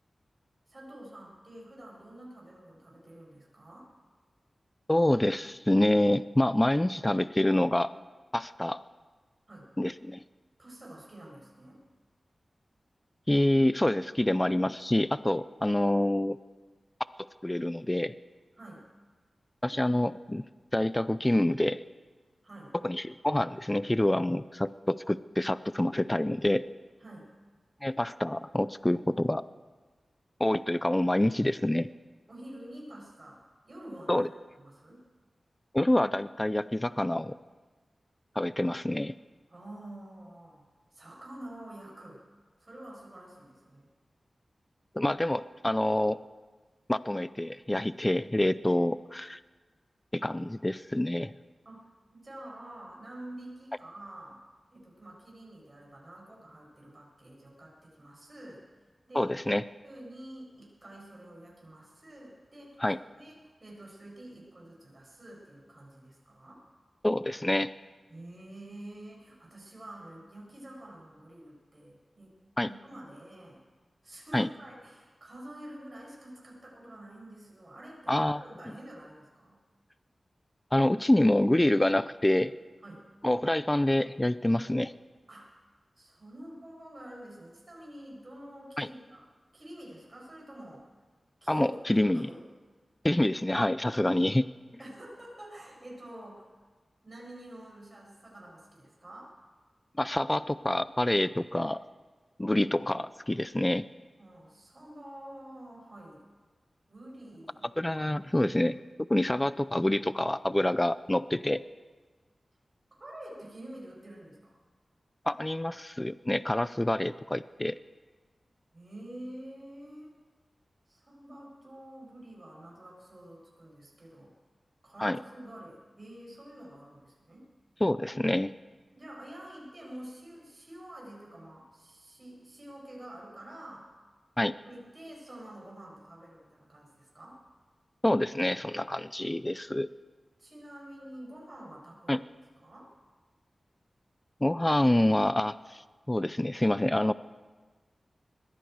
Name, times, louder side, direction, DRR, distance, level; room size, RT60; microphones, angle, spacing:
voice 1, 0.7-3.9 9.5-9.7 10.6-11.8 18.6-18.8 22.4-22.8 27.0-27.3 32.3-34.3 34.5-35.0 39.5-42.2 42.6-43.9 51.6-54.4 54.7-58.6 59.1-59.3 59.8-62.8 63.2-66.6 68.1-72.3 72.6-73.6 74.0-79.6 82.8-83.1 85.3-85.5 86.0-90.9 91.4-92.5 94.8-96.6 97.0-99.3 104.2-106.3 106.9-107.7 107.9-108.2 113.0-114.5 118.7-120.2 120.9-124.3 124.8-127.5 128.9-133.9 134.6-137.4 140.4-142.3 142.6-142.9, right 1 dB, 45° right, -3 dB, 7.3 m, -48 dB
voice 2, 4.9-7.9 8.3-8.8 9.8-10.2 13.3-16.4 17.4-18.1 19.6-20.4 20.7-21.8 22.8-26.7 27.8-29.4 30.4-31.9 34.1-34.3 35.7-37.3 38.4-39.1 45.0-46.2 46.9-49.4 50.1-51.3 59.1-59.6 62.8-63.0 67.0-67.7 72.6-72.7 74.3-74.5 78.1-78.4 80.7-82.5 83.2-84.9 88.8-88.9 91.5-92.3 93.0-94.5 100.0-101.8 102.4-103.8 107.8-108.8 109.1-111.6 115.3-117.8 125.0-125.2 127.8-128.5 134.4-134.5 138.0-139.9 142.1-142.2 144.4-145.8 146.1-147.1, left 1 dB, 20° left, 16 dB, 0.5 m, -27 dB
21.5 x 14.5 x 4.7 m, 1.4 s
cardioid pair, 40°, 0 cm